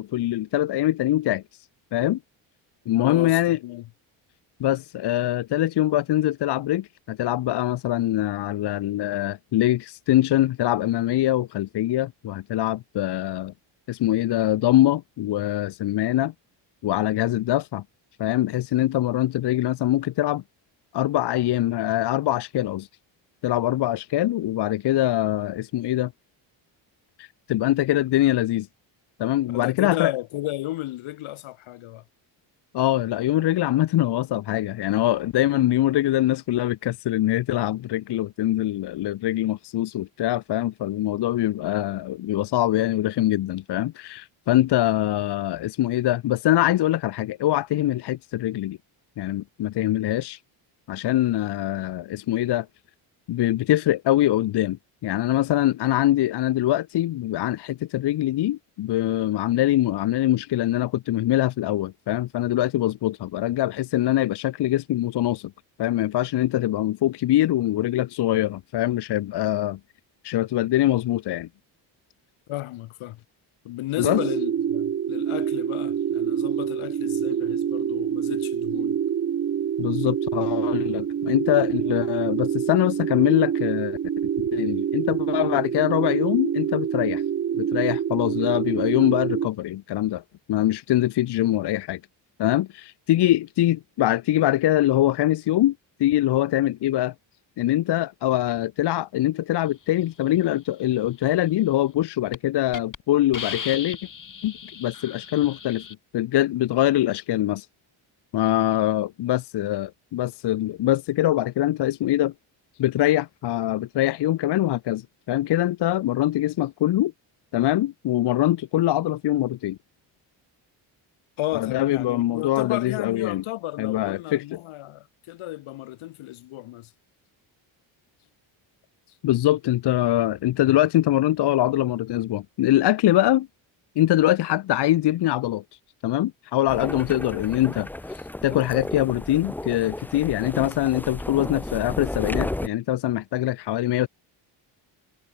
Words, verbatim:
في الثلاث ايام التانيين تعكس، فاهم؟ المهم خلاص يعني. تمام. بس آه تالت يوم بقى تنزل تلعب رجل، هتلعب بقى مثلا على الليج اكستنشن، هتلعب أمامية وخلفية، وهتلعب آه اسمه ايه ده، ضمة وسمانة، وعلى جهاز الدفع، فاهم؟ بحيث ان انت مرنت الرجل مثلا ممكن تلعب أربع أيام، آه أربع أشكال قصدي، تلعب أربع أشكال، وبعد كده اسمه ايه ده، تبقى انت كده الدنيا لذيذة. تمام، وبعد ده كده هتريح. كده كده يوم الرجل اصعب حاجه بقى. اه لا، يوم الرجل عامة هو أصعب حاجة يعني، هو دايما يوم الرجل ده الناس كلها بتكسل إن هي تلعب رجل وتنزل للرجل مخصوص وبتاع، فاهم؟ فالموضوع بيبقى بيبقى صعب يعني ورخم جدا، فاهم؟ فأنت اسمه إيه ده، بس أنا عايز أقول لك على حاجة، أوعى تهمل حتة الرجل دي، يعني ما تهملهاش، عشان آه، اسمه إيه ده، ب- بتفرق قوي قدام. يعني انا مثلا انا عندي انا دلوقتي بيبقى عن حته الرجل دي ب- عامله لي عامله لي مشكله، ان انا كنت مهملها في الاول، فاهم؟ فانا دلوقتي بظبطها برجع، بحس ان انا يبقى شكل جسمي متناسق، فاهم؟ ما ينفعش ان انت تبقى من فوق كبير ورجلك صغيره، فاهم؟ مش هيبقى مش هتبقى الدنيا مظبوطه يعني. فاهمك فاهم. طب بالنسبه بس لل... للاكل بقى، يعني اظبط الاكل ازاي بحيث برضو ما زيدش دهون؟ بالظبط هقول لك انت ال... بس استنى بس اكمل لك آه، الدنيا. انت بقى بعد كده رابع يوم انت بتريح، بتريح خلاص، ده بيبقى يوم بقى الريكفري الكلام ده، ما مش بتنزل فيه الجيم ولا اي حاجه. تمام. تيجي تيجي بعد تيجي بعد كده اللي هو خامس يوم، تيجي اللي هو تعمل ايه بقى، ان انت او تلعب ان انت تلعب التاني التمارين اللي قلت- اللي قلتها لك دي، اللي هو بوش وبعد كده بول وبعد كده ليج، بس باشكال مختلفه، بتجد بتغير الاشكال مثلا، ما بس بس بس كده، وبعد كده انت اسمه ايه ده، بتريح بتريح يوم كمان وهكذا، فاهم؟ كده انت مرنت جسمك كله، تمام، ومرنت كل عضلة فيهم مرتين، اه فده تمام، بيبقى يعني الموضوع يعتبر لذيذ يعني قوي يعني، يعتبر لو هيبقى قلنا افكت. انها كده يبقى مرتين في الاسبوع مثلا. بالظبط. انت انت دلوقتي انت مرنت اه العضلة مرتين اسبوع. الاكل بقى، انت دلوقتي حد عايز يبني عضلات، تمام، حاول على قد ما تقدر ان انت تاكل حاجات فيها بروتين ك- كتير. يعني انت مثلا انت بتقول وزنك في اخر السبعينات، يعني انت مثلا محتاج لك حوالي مية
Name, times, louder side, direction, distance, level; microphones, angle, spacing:
voice 1, 0.0-1.4 1.9-2.2 2.9-3.6 4.6-13.5 13.9-16.3 16.8-17.8 18.2-20.4 20.9-22.9 23.4-26.1 27.2-28.7 29.2-30.1 32.7-48.8 49.2-50.4 50.9-52.7 53.3-65.5 65.8-69.8 70.2-71.5 74.0-74.3 79.8-84.0 84.5-87.2 87.5-90.2 90.5-92.0 92.4-95.7 96.0-97.1 97.6-104.0 104.4-105.8 106.1-107.7 108.3-112.3 112.8-117.1 117.5-119.8 121.5-123.4 123.8-124.6 129.2-133.5 134.0-135.6 136.0-137.9 138.4-144.1, left 14 dB, 55° left, 0.9 m, -23 dB
voice 2, 3.0-3.9 29.5-32.0 72.5-73.2 73.6-79.0 121.4-126.9, left 16 dB, 85° left, 1.9 m, -33 dB
sound 1, 74.0-89.5, right 8 dB, 30° right, 0.7 m, -26 dB
Hiss, 101.7-102.0 102.3-102.4 102.7-103.0 103.3-105.9, left 7 dB, 40° left, 4.9 m, -35 dB
sound 2, 136.7-142.7, left 1 dB, 5° left, 0.4 m, -33 dB
cardioid pair, 110°, 47 cm